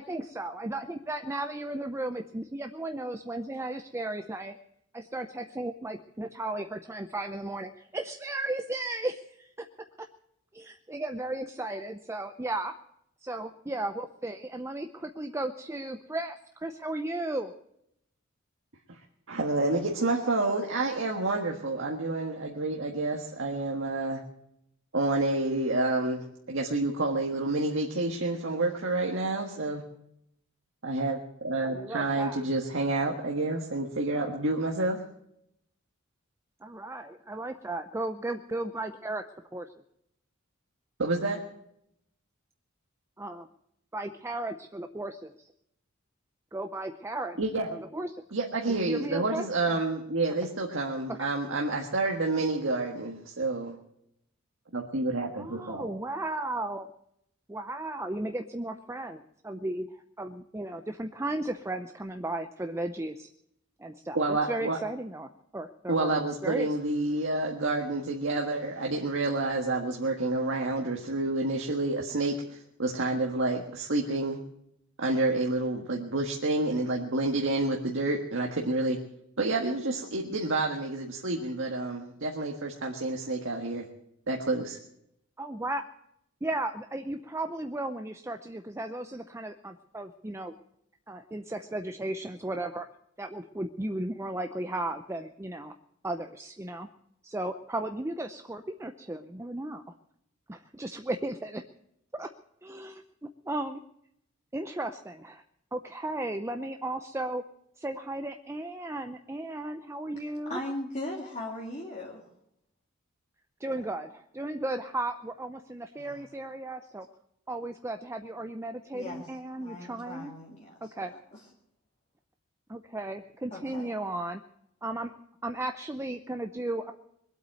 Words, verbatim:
I think so. I think that now that you're in the room, it's everyone knows Wednesday night is Fairies Night. I start texting like Natalie her time five in the morning. It's Fairies Day. They get very excited. So yeah. So yeah, we'll see. And let me quickly go to Chris. Chris, how are you? Let me get to my phone. I am wonderful. I'm doing a great, I guess. I am uh, on a, um, I guess what you would call a little mini vacation from work for right now. So I have uh, time to just hang out, I guess, and figure out what to do with myself. All right. I like that. Go, go, go buy carrots for courses. What was that? Uh, buy carrots for the horses. Go buy carrots yeah. for the horses. Yep, I can hear you. The horses, um, yeah, they still come. Okay. Um, I'm, I started a mini garden, so I'll see what happens. Oh, wow. Wow. You may get some more friends of the, of, you know, different kinds of friends coming by for the veggies and stuff. Well, it's very I, well, exciting, though. Or, or while I was putting the uh, garden together, I didn't realize I was working around or through initially. A snake was kind of like sleeping under a little like bush thing, and it like blended in with the dirt, and I couldn't really, but yeah, it was just, it didn't bother me because it was sleeping, but um, definitely first time seeing a snake out here that close. Oh, wow. Yeah, you probably will when you start to do, because those are the kind of, of, of you know, uh, insects, vegetations, whatever, that would, would you would more likely have than, you know, others, you know? So probably, maybe you get a scorpion or two, you never know. Just wave at it. um, Interesting. Okay, let me also say hi to Anne. Anne, how are you? I'm good. How are you? Doing good. Doing good. Hot. We're almost in the fairies area, so always glad to have you. Are you meditating, yes, Anne? You trying? trying? Yes. Okay. Okay. Continue okay. on. Um, I'm I'm actually going to do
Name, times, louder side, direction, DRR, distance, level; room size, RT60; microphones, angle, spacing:
voice 1, 0.0-4.6 4.9-9.7 10.0-10.1 10.5-12.7 13.2-17.5 31.7-32.4 36.6-39.2 39.5-39.7 43.2-43.5 43.9-45.5 46.5-47.4 47.7-48.2 48.7-49.8 51.1-51.3 55.4-56.9 57.5-63.3 63.8-66.7 85.4-85.8 86.4-90.5 91.1-92.9 93.2-95.7 96.0-96.9 97.2-99.8 100.5-101.6 102.1-102.3 102.6-103.8 104.5-105.4 105.7-107.4 107.8-110.6 113.6-117.1 117.5-120.3 120.8-121.1 122.7-124.4 124.8-125.1 125.4-126.9, right 2 dB, 15° right, 6 dB, 0.6 m, -35 dB
voice 2, 19.3-24.2 24.9-29.8 30.8-35.0 41.0-41.4 47.4-47.8 48.3-53.8 54.7-55.9 64.1-64.8 65.9-74.4 75.0-79.0 79.4-83.8 84.3-84.8, right 2 dB, 65° right, 1 dB, 1.6 m, -29 dB
voice 3, 110.2-112.2 116.0-116.2 118.9-119.2 119.6-121.2 123.5-123.9, left 1 dB, 35° left, -3 dB, 2.3 m, -39 dB
22.0 x 8.2 x 7.8 m, 0.76 s
head